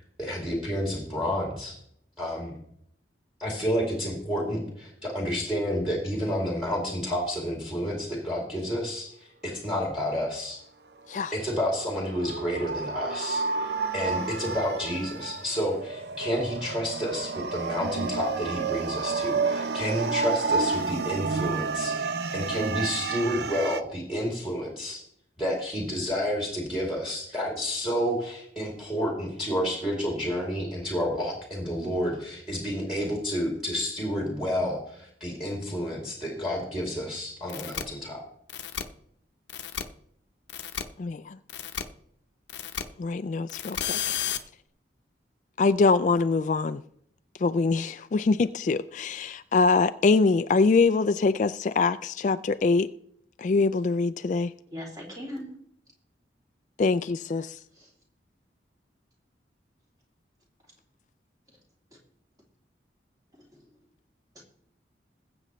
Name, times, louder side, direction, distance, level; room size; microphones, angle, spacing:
voice 1, 0.2-1.8 2.2-2.5 3.4-9.1 9.4-10.6 11.3-13.5 13.9-25.0 25.4-38.2, equal, 5° right, 2.6 m, -30 dB
sound 1, 11.5-23.8, right 4 dB, 60° right, 0.6 m, -30 dB
sound 2, 37.5-37.8 38.5-38.8 39.5-39.8 40.5-40.8 41.5-41.8 42.5-42.8 43.5-44.4, left 9 dB, 75° left, 0.8 m, -32 dB
voice 2, 41.0-41.4 43.0-44.2 45.6-46.8 47.4-52.9 53.4-54.5 56.8-57.6, left 4 dB, 40° left, 0.3 m, -24 dB
voice 3, 54.7-55.5 57.8-57.9 63.5-63.7 64.3-64.4, left 1 dB, 20° right, 2.7 m, -39 dB
21.0 x 7.8 x 3.1 m
head